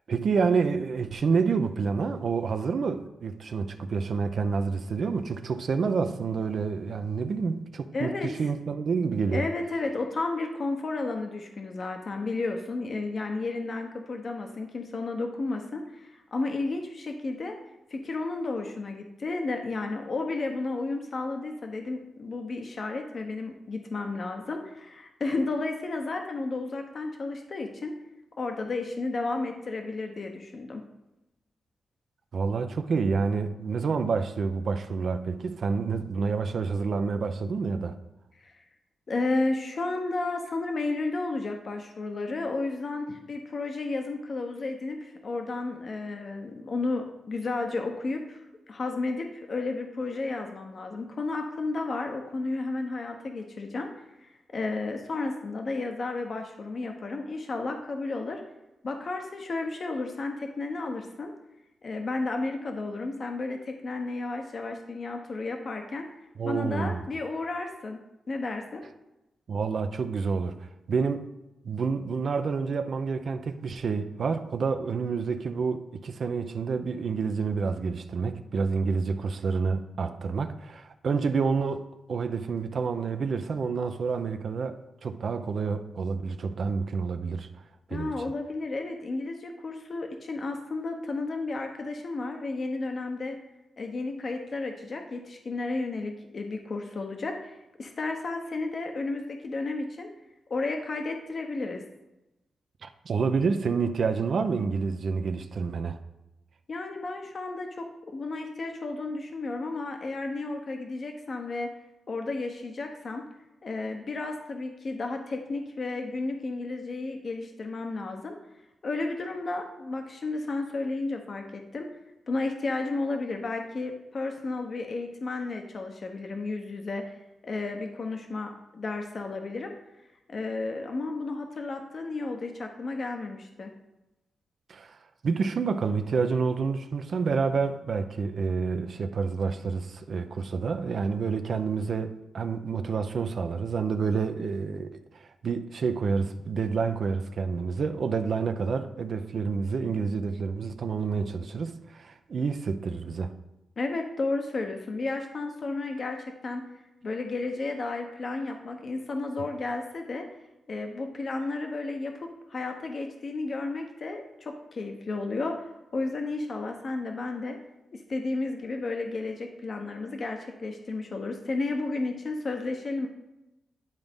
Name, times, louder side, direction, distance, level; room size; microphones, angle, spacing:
voice 1, 0.1-9.4 32.3-38.0 66.4-67.0 69.5-71.3 71.6-87.5 87.9-88.1 102.8-106.0 134.7-135.0 135.2-153.4, right 5 dB, 65° right, 0.5 m, -28 dB
voice 2, 7.9-8.3 9.3-17.5 17.9-27.9 28.4-30.8 38.4-38.6 39.1-53.9 54.2-58.4 58.8-61.3 61.8-66.1 66.4-68.0 68.3-68.8 87.9-93.4 93.8-100.1 100.5-101.8 106.7-111.7 112.1-113.3 113.6-118.4 118.8-121.9 122.3-127.1 127.4-129.7 130.3-133.7 153.8-156.7 157.0-160.2 160.7-165.5 165.9-167.6 167.9-173.1, left 3 dB, 55° left, 0.9 m, -32 dB
10.5 x 3.9 x 3.6 m
cardioid pair, 55°, 0 cm